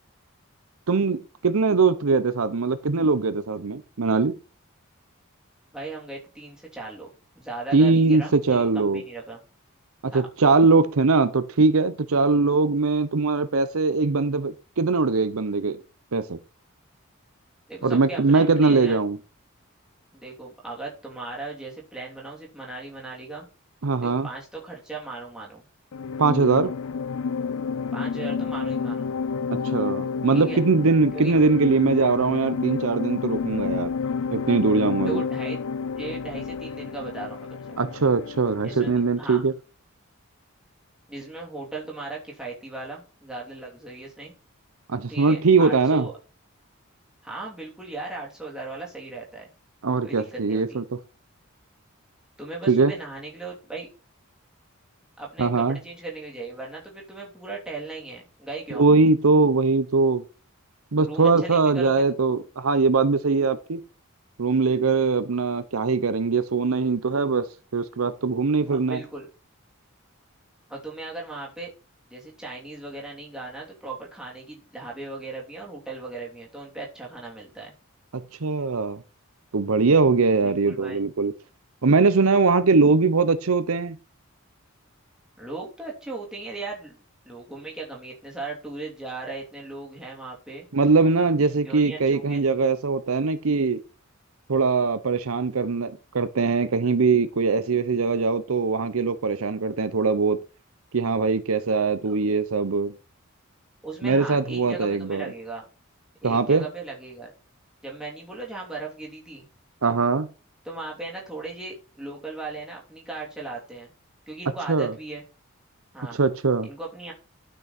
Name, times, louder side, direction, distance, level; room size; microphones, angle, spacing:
voice 1, 0.9-4.3 7.7-9.0 10.0-15.8 16.1-16.4 17.8-19.2 23.8-24.3 26.2-26.7 29.5-33.9 34.3-35.2 37.8-39.5 44.9-46.1 49.8-51.0 52.7-52.9 55.4-55.8 58.7-60.2 60.9-63.8 64.4-69.0 78.1-79.0 79.5-81.3 81.8-84.0 90.7-93.8 94.5-100.4 100.9-102.9 104.0-105.3 106.2-106.6 109.8-110.3 114.7-114.9 116.2-116.7, right 4 dB, 80° right, 0.7 m, -21 dB
voice 2, 5.7-7.1 7.3-9.4 10.1-10.3 17.7-19.0 20.1-23.5 24.0-25.6 27.9-29.1 30.3-30.6 31.1-31.3 35.0-35.6 35.9-37.8 38.6-39.4 41.1-44.3 45.1-46.2 47.2-49.5 50.0-50.8 52.4-53.9 55.2-58.9 61.0-62.0 68.7-69.3 70.7-71.7 72.1-77.7 80.4-81.0 85.4-87.0 87.2-90.7 91.6-92.4 103.8-105.6 106.2-107.3 107.8-109.4 110.6-113.9 114.3-115.2 115.9-116.2 116.6-117.1, right 3 dB, 5° right, 3.0 m, -37 dB
sound 1, 25.9-39.2, left 5 dB, 65° left, 0.4 m, -30 dB
12.0 x 6.2 x 4.2 m
head